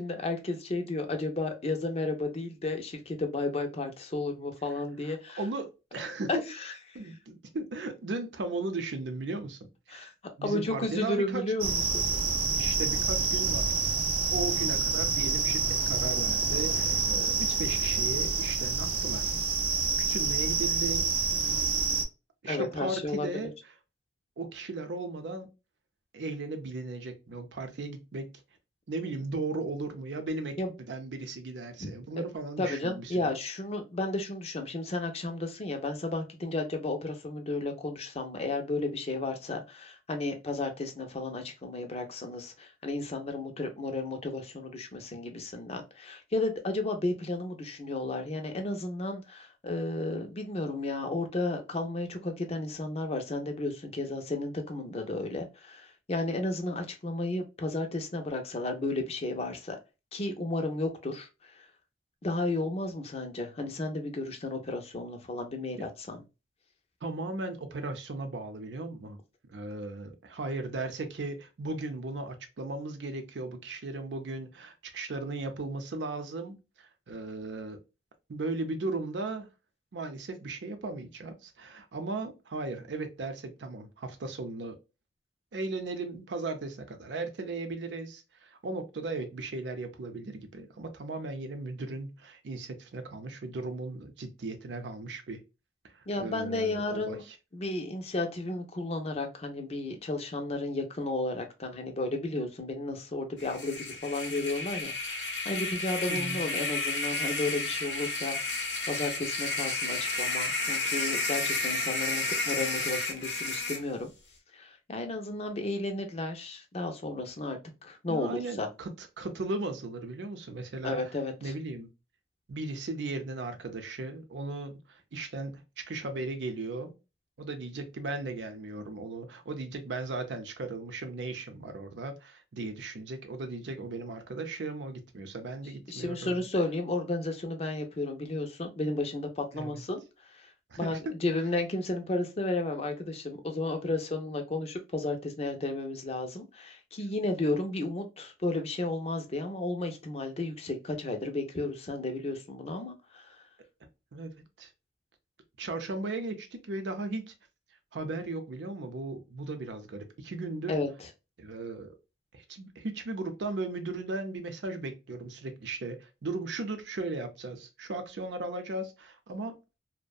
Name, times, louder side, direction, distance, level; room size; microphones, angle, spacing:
voice 1, 0.0-5.4 6.3-7.0 9.9-10.1 10.4-12.1 22.5-23.4 30.6-30.7 31.8-32.2 32.6-59.8 60.1-61.7 62.2-66.2 96.1-97.2 97.5-114.1 114.5-118.7 120.8-121.5 135.9-140.0 140.3-140.5 140.8-153.4 160.7-160.9, left 2 dB, 35° left, 0.5 m, -33 dB
voice 2, 5.4-6.3 6.9-9.6 9.9-10.1 10.4-11.4 12.6-13.7 14.3-19.3 20.0-21.1 22.4-23.5 24.4-25.5 26.1-28.3 28.9-30.6 30.9-33.3 65.8-65.9 67.0-69.2 69.5-77.8 78.3-79.5 79.9-84.8 85.5-95.4 95.9-97.2 106.1-106.5 118.1-121.0 121.4-121.9 122.5-126.9 127.4-136.5 139.5-139.8 140.7-141.1 154.1-154.3 154.6-154.7 155.6-157.3 157.9-160.7 161.4-161.9 162.3-169.6, right 2 dB, 90° right, 0.5 m, -36 dB
sound 1, 11.6-22.0, right 4 dB, 30° right, 0.4 m, -27 dB
sound 2, 103.4-113.8, left 3 dB, 75° left, 0.7 m, -32 dB
2.6 x 2.1 x 2.3 m
head